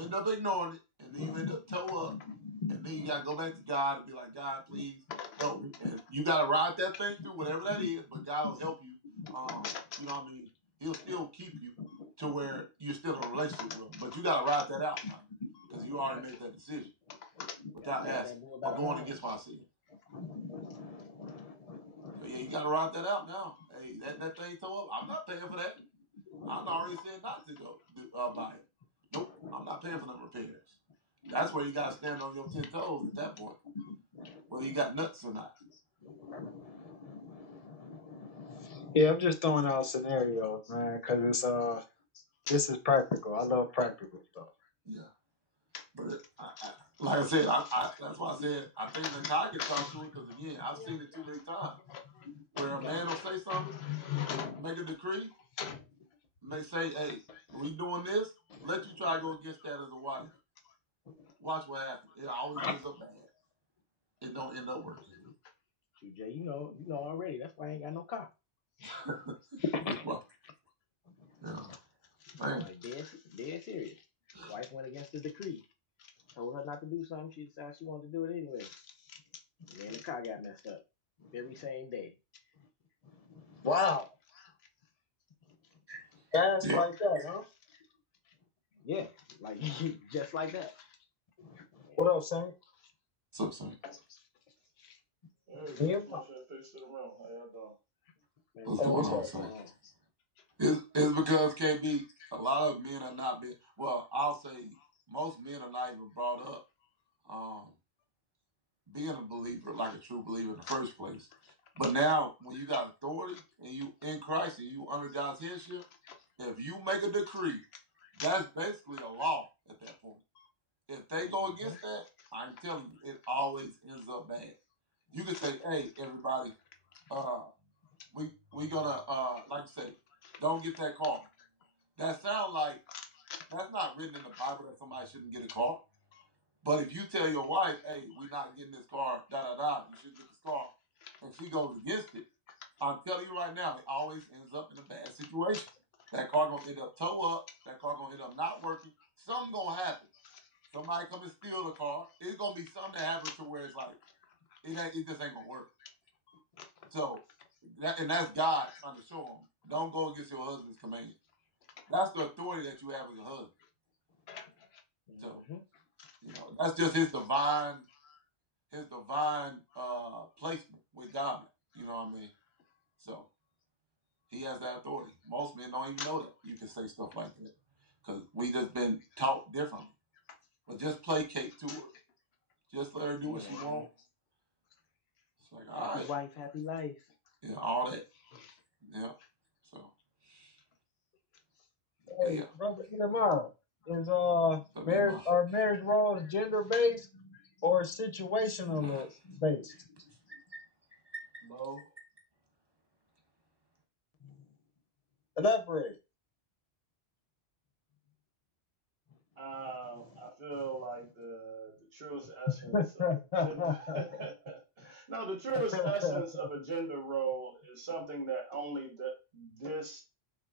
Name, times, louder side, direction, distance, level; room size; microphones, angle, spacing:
voice 1, 0.0-2.1 2.8-5.0 5.4-8.9 9.3-9.7 10.0-10.5 10.8-11.7 12.2-15.0 15.7-16.9 17.8-18.3 18.6-19.6 22.2-25.7 26.5-28.6 29.1-29.2 29.5-30.6 31.3-33.5 34.5-35.5 44.9-45.1 45.9-46.7 47.0-51.8 52.5-53.7 54.6-55.3 56.4-57.2 57.5-58.3 58.6-60.3 61.4-63.1 64.2-65.0 68.8-69.3 69.9-70.2 71.4-71.7 72.4-72.7 74.3-74.5 85.9-86.0 86.3-86.8 87.2-87.3 93.3-93.7 98.6-99.5 100.6-102.0 102.3-104.7 105.1-106.6 107.3-107.7 108.9-111.2 111.8-115.8 116.4-117.6 118.2-119.4 119.8-120.1 120.9-122.0 122.3-124.5 125.1-126.5 127.1-127.5 128.1-129.9 130.4-131.2 132.0-132.8 133.5-135.8 136.6-140.7 141.2-142.2 142.8-145.6 146.1-148.8 149.3-149.9 150.7-153.9 154.6-155.6 156.9-157.2 157.6-159.4 159.6-161.1 161.9-163.5 165.2-165.4 166.2-167.8 168.7-170.6 170.9-171.4 171.7-172.3 173.0-173.2 174.3-177.5 178.0-179.9 180.7-181.9 182.7-183.9 185.5-186.1 187.4-188.0 188.8-189.1 189.7-189.9 190.3-190.5 192.2-192.5 194.8-195.3 198.7-199.0 200.5-200.6 201.1-201.4, right 1 dB, 25° right, 1.0 m, -35 dB
voice 2, 1.1-1.5 2.1-2.2 2.4-3.1 4.7-4.8 7.8-7.9 8.6-8.7 9.2-9.7 11.1-11.2 11.8-11.9 12.2-12.6 15.4-16.0 20.1-22.6 23.9-24.0 26.3-26.7 29.1-29.5 32.5-32.6 33.0-33.1 33.8-34.8 36.0-41.8 42.5-43.9 44.4-44.5 62.6-62.7 69.7-70.0 71.6-71.8 83.6-84.1 86.3-87.4 92.0-92.5 95.8-96.2 98.8-99.3 192.1-193.5 193.9-197.0 197.6-199.7 205.4-205.9 212.7-214.0 215.7-216.2, left 4 dB, 45° left, 0.6 m, -31 dB
voice 3, 5.1-5.5 9.6-10.2 10.9-11.0 13.5-13.6 13.9-14.2 15.6-15.7 17.2-19.1 33.8-33.9 42.5-42.6 45.7-45.8 46.6-46.7 49.0-49.3 49.6-50.0 50.3-50.4 50.7-51.3 51.9-52.3 52.6-54.7 55.6-55.8 66.0-68.3 68.8-69.0 72.2-72.3 72.6-74.0 74.5-75.6 76.4-78.8 79.1-79.2 79.7-80.8 81.3-82.1 84.4-84.5 88.8-90.9 91.9-92.0 93.9-94.0 94.8-94.9 98.5-99.7 110.6-110.7 116.1-116.2 121.2-121.8 130.2-130.3 133.3-133.4 134.3-134.5 138.2-138.3 153.0-153.3 153.6-153.7 154.7-154.8 155.8-155.9 156.6-156.7 164.3-164.5 165.1-165.6 166.0-166.4 176.0-176.1 181.7-181.8 183.2-183.9 185.5-186.9 188.3-188.5 196.7-196.8, left 7 dB, 70° left, 0.9 m, -40 dB
voice 4, 95.5-97.7 201.4-201.9 209.4-220.0, right 4 dB, 60° right, 1.6 m, -39 dB
5.9 x 3.5 x 2.4 m
omnidirectional pair, 1.1 m